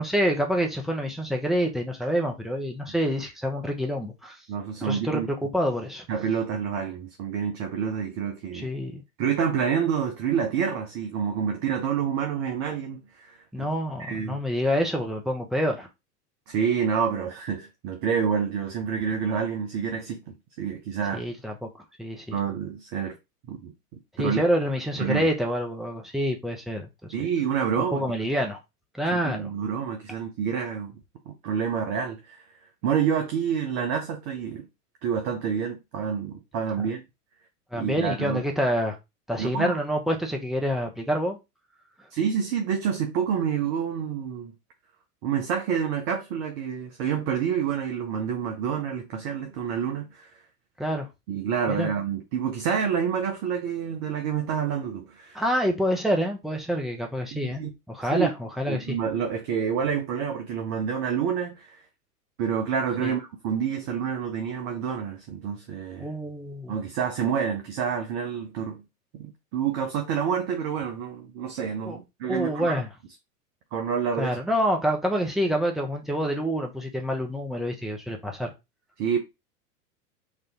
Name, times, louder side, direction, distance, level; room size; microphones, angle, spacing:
voice 1, 0.0-4.4 4.8-6.0 8.5-9.0 13.5-15.9 21.1-21.7 22.0-22.4 24.2-27.1 27.9-28.6 28.9-29.5 36.8-36.9 37.7-39.0 39.3-41.4 50.8-51.1 51.7-51.9 55.3-59.0 63.0-63.1 66.0-66.8 71.9-72.0 72.3-72.9 74.2-78.5, equal, ahead, 0.9 m, -27 dB
voice 2, 4.5-5.3 6.1-8.7 9.2-13.7 14.0-14.4 16.5-20.2 20.6-21.2 22.3-23.2 23.5-24.4 25.0-25.3 27.1-28.1 29.1-30.9 31.3-32.4 32.8-34.7 35.0-37.0 37.7-38.4 39.4-39.7 42.1-44.5 45.2-50.3 51.3-55.4 57.3-57.7 58.1-58.3 58.7-61.8 62.4-66.1 66.7-68.8 69.1-72.8 73.7-74.4 79.0-79.2, right 7 dB, 20° right, 0.3 m, -28 dB
4.0 x 2.6 x 4.0 m
figure-of-eight pair, 95°, 47 cm